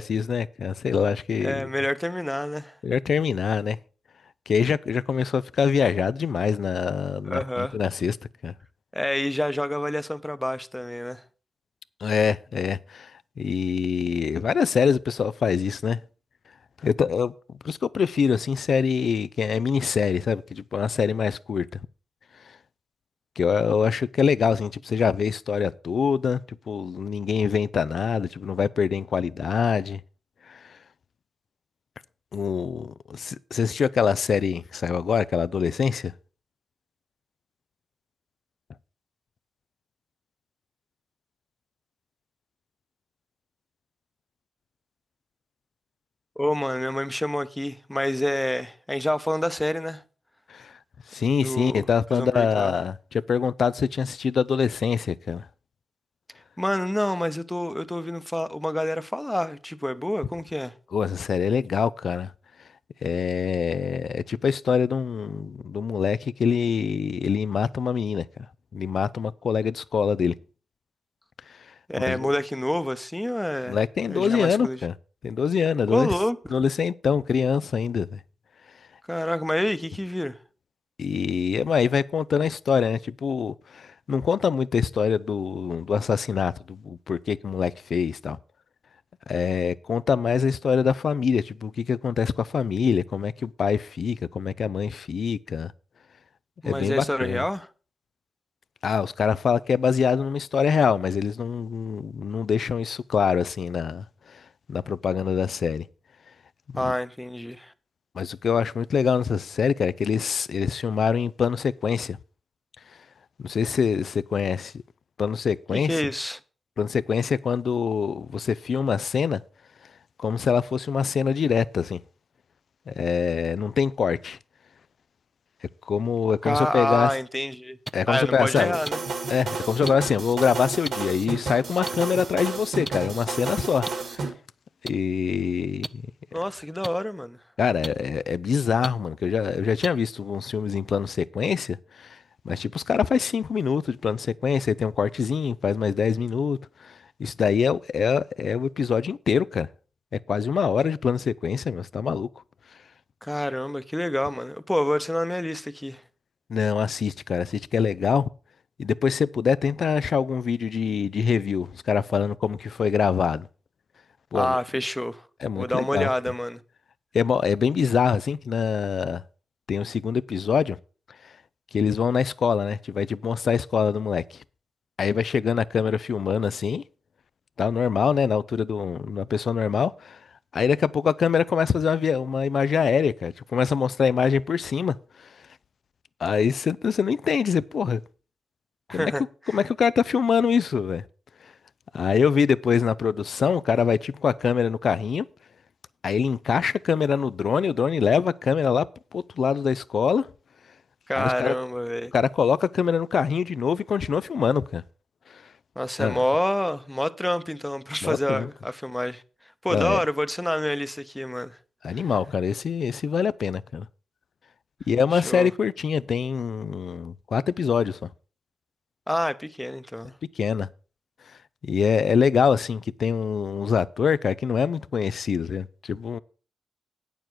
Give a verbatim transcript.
Preciso, né, cara? Sei lá, acho É, que melhor terminar, né? melhor terminar, né? Que aí já, já começou a ficar viajado demais na, na quinta e Aham. na sexta, cara. É, e já joga a avaliação pra baixo também, né? É, é. E várias séries o pessoal faz isso, né? Eu, ta- eu- por isso que eu prefiro, assim, série que é minissérie, sabe? Que tipo, é uma série mais curta. Que eu, eu acho que é legal, assim, tipo, você já vê a história toda, tipo, ninguém inventa nada, tipo, não vai perder em qualidade. O, c- você assistiu aquela série que saiu agora, aquela Adolescência? Ô, mano, minha mãe me chamou aqui, mas é. A gente tava falando da série, né? Sim, sim, ele Do, tava do falando Zumbi lá. da... Tinha perguntado se você tinha assistido Adolescência, cara. Mano, não, mas eu tô, eu tô ouvindo fa- uma galera falar. Tipo, é boa? Como que é? Pô, essa série é legal, cara. É, é tipo a história de um, de um moleque que ele, ele mata uma menina, cara. Ele mata uma colega de escola dele. É Mas o moleque novo assim ou é, moleque tem é já doze mais anos, explodir? cara. Tem doze anos, Ô, adolesc- louco! adolescentão, criança ainda, velho. Caraca, mas aí, o que que vira? E é, mas aí vai contando a história, né? Tipo, não conta muito a história do, do assassinato, do porquê que o moleque fez e tal. É, conta mais a história da família, tipo, o que que acontece com a família, como é que o pai fica, como é que a mãe fica. É Mas bem é história bacana. real? Ah, os caras falam que é baseado numa história real, mas eles não, não deixam isso claro, assim, na, na propaganda da série. Ah, entendi. Mas o que eu acho muito legal nessa série, cara, é que eles, eles filmaram em plano sequência. Não sei se você você conhece. Plano Que que é sequência. isso? Plano sequência é quando você filma a cena como se ela fosse uma cena direta, assim. É, não tem corte. É como, é como se eu Ah, ah, pegasse. entendi. É como se Ah, eu não pegasse. pode ah, errar, né? É, é como se eu agora assim, eu vou gravar seu dia e sai com uma câmera atrás de você, cara. É uma cena só. E. Nossa, que da hora, mano. Cara, é, é bizarro, mano. Que eu já, eu já tinha visto uns filmes em plano sequência, mas tipo, os caras faz cinco minutos de plano sequência, aí tem um cortezinho, faz mais dez minutos. Isso daí é, o- é, é o episódio inteiro, cara. É quase uma hora de plano sequência, meu. Você tá maluco? Caramba, que legal, mano. Pô, eu vou adicionar na minha lista aqui. Não, assiste, cara. Assiste que é legal. E depois, se você puder, tenta achar algum vídeo de, de review. Os caras falando como que foi gravado. Pô, é Ah, muito, fechou. é Vou muito dar uma legal, olhada, cara. mano. É, mo- é bem bizarro, assim, que na... tem o segundo episódio que eles vão na escola, né? Tipo, vai, tipo, mostrar a escola do moleque. Aí vai chegando a câmera filmando, assim, tá normal, né? Na altura de um- de uma pessoa normal. Aí daqui a pouco a câmera começa a fazer uma, via- uma imagem aérea, cara. Tipo, começa a mostrar a imagem por cima. Aí você você não entende, você, porra, como é que, o- como é que o cara tá filmando isso, velho? Aí eu vi depois na produção, o cara vai tipo com a câmera no carrinho, aí ele encaixa a câmera no drone, o drone leva a câmera lá pro outro lado da escola, aí os cara, Caramba, o velho. cara coloca a câmera no carrinho de novo e continua filmando, cara. Nossa, é Ah, mó, mó trampo, então, pra mó fazer trampo. a, a filmagem. Pô, Ah, da hora, eu é vou adicionar na minha lista aqui, mano. animal, cara. Esse, esse vale a pena, cara. E é uma série Show. curtinha, tem quatro episódios só. Ah, é pequeno, então. É pequena. E é, é legal, assim, que tem um- uns atores, cara, que não é muito conhecido, né? Tipo,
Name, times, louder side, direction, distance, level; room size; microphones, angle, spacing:
voice 1, 0.0-1.7 2.8-3.8 4.5-8.2 8.4-8.5 12.0-13.1 13.4-16.0 16.8-17.3 17.6-21.7 23.4-30.0 30.5-30.6 32.3-36.1 50.5-50.8 51.1-55.5 60.9-62.3 63.0-68.2 68.7-70.3 72.1-72.3 73.7-74.9 75.2-76.1 76.5-78.2 81.0-88.4 89.3-95.7 96.7-97.4 98.8-104.4 104.7-105.8 106.7-106.9 108.2-112.2 113.4-114.7 115.2-116.0 116.8-119.4 120.2-122.0 122.9-124.4 125.9-127.1 127.9-128.8 129.3-134.3 134.8-136.0 137.6-142.2 142.4-149.7 150.3-152.3 156.5-158.3 158.8-163.5 164.3-164.6 165.4-166.1 167.1-169.2 169.7-170.8 171.2-171.3 171.7-174.2 175.0-176.8 177.6-180.2 180.5-185.3 186.2-188.0 188.9-189.1 189.5-191.0 191.4-191.5 191.9-195.2 196.0-198.9 199.1-200.3 201.2-201.5 202.1-204.8 205.3-205.4 206.0-206.2 208.0-208.5 209.7-210.0 211.8-213.9 214.9-218.1 220.4-220.7 221.6-226.2, left 6 dB, 70° left, 0.4 m, -24 dB
voice 2, 1.4-2.7 7.3-7.8 8.9-11.2 46.4-50.0 51.4-52.8 56.6-60.7 71.9-73.8 74.1-74.8 75.9-76.5 79.1-80.4 96.6-97.7 106.7-107.7 115.7-116.4 126.4-127.8 128.1-129.0 136.3-137.4 153.2-156.0 164.3-165.3 165.5-166.6 188.9-189.2 189.5-189.6 201.1-202.1 205.8-209.2 209.6-211.6 211.9-212.1 215.1-215.5 219.1-220.1, left 1 dB, 10° left, 0.8 m, -27 dB
Watch Ticking, 127.8-127.9 128.8-128.9 129.8-129.9 130.8-130.9 131.8-131.9 132.8-132.9 133.9-134.0 134.8-134.9 135.8-135.9 136.8-136.9 137.8-137.9 138.8-138.9 139.8-139.9 140.8-140.9, right 1 dB, 10° right, 0.5 m, -32 dB
sound 1, 128.6-134.3, right 3 dB, 70° right, 2.2 m, -31 dB
9.0 x 7.0 x 6.1 m
cardioid pair, 75°, 0 cm